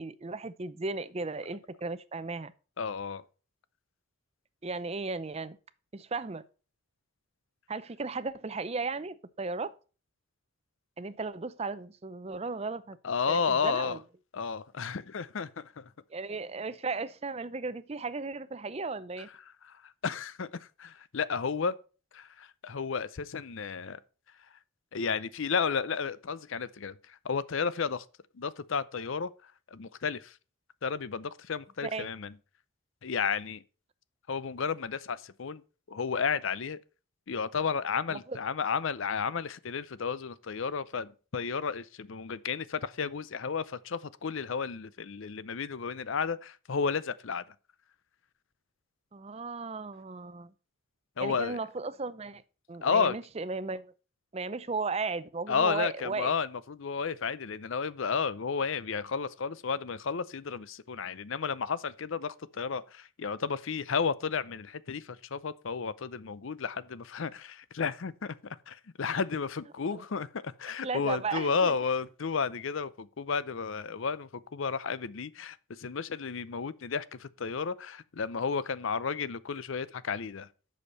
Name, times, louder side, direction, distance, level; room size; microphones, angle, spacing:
voice 1, 0.0-2.5 4.6-5.6 5.9-6.4 7.7-9.7 11.0-13.0 13.3-14.0 16.1-19.3 31.8-32.1 38.1-38.4 49.1-50.5 51.2-52.4 52.7-53.9 54.3-56.3 70.8-71.7, right 3 dB, 30° right, 0.5 m, -35 dB
voice 2, 2.8-3.2 13.0-14.0 14.3-15.8 20.0-21.7 22.1-24.0 24.9-28.0 28.3-29.3 29.7-30.3 30.8-32.3 33.0-33.6 34.3-35.6 35.9-36.8 37.3-47.4 51.2-51.6 52.8-53.2 55.5-80.5, left 5 dB, 65° left, 0.6 m, -32 dB
8.0 x 6.5 x 5.5 m
head